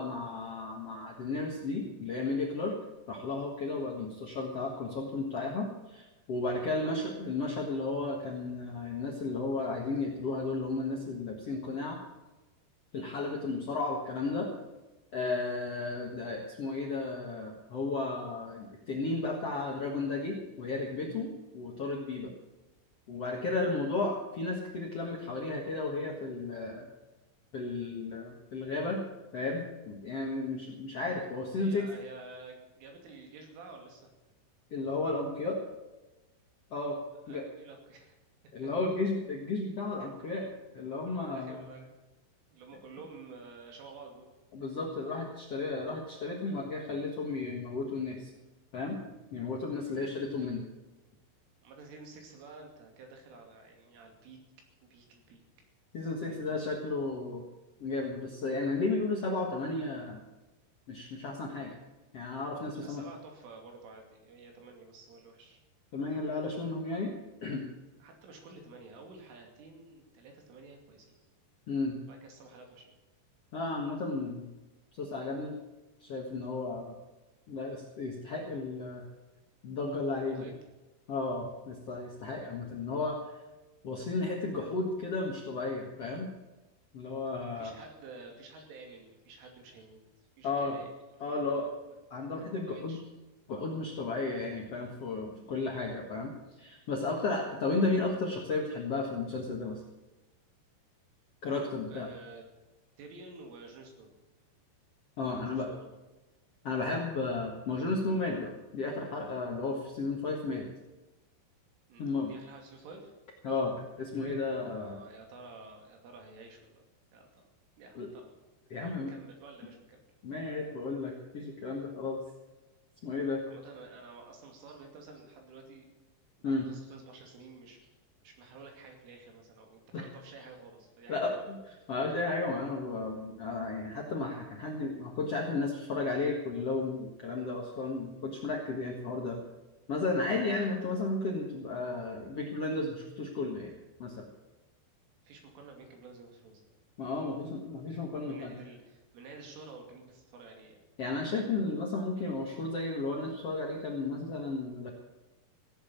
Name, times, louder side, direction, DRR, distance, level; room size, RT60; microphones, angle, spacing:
voice 1, 0.0-2.7 3.1-12.0 12.9-14.5 15.1-22.3 23.1-26.9 27.5-29.0 29.3-31.9 34.7-35.6 36.7-37.0 37.3-37.5 38.5-40.5 40.7-41.7 44.5-48.3 48.7-50.6 55.9-57.4 57.8-60.2 60.9-61.7 62.1-63.1 65.9-67.1 67.4-67.7 71.7-72.0 73.5-74.5 75.0-75.6 76.0-76.9 77.5-79.0 79.6-80.5 81.1-83.4 83.8-86.3 86.9-87.8 90.4-90.8 91.2-91.7 92.1-93.0 93.5-99.8 101.4-102.1 105.2-105.7 106.6-110.7 112.0-112.3 113.4-115.0 117.9-118.1 118.7-119.1 120.2-122.2 123.0-123.4 126.4-126.7 129.9-130.1 131.1-139.4 139.9-143.7 144.0-144.3 147.0-148.5 151.0-154.9, left 3 dB, 60° left, -1 dB, 1.6 m, -33 dB
voice 2, 31.6-34.1 37.3-38.2 40.0-40.6 41.3-41.9 42.5-44.3 50.4-50.5 51.6-54.4 54.8-55.4 56.2-56.6 62.8-65.6 68.0-71.2 72.1-72.9 80.3-80.5 87.4-90.0 90.4-90.9 91.2-92.0 92.7-93.0 101.9-102.4 103.0-104.1 105.4-105.9 111.9-113.1 114.7-116.8 117.1-117.3 117.8-118.3 118.8-120.1 123.5-125.9 126.4-127.8 128.2-131.5 145.2-146.8 147.2-147.3 148.2-150.8, right 3 dB, 90° right, 2 dB, 5.2 m, -51 dB
16.0 x 8.7 x 8.7 m, 1.1 s
omnidirectional pair, 5.5 m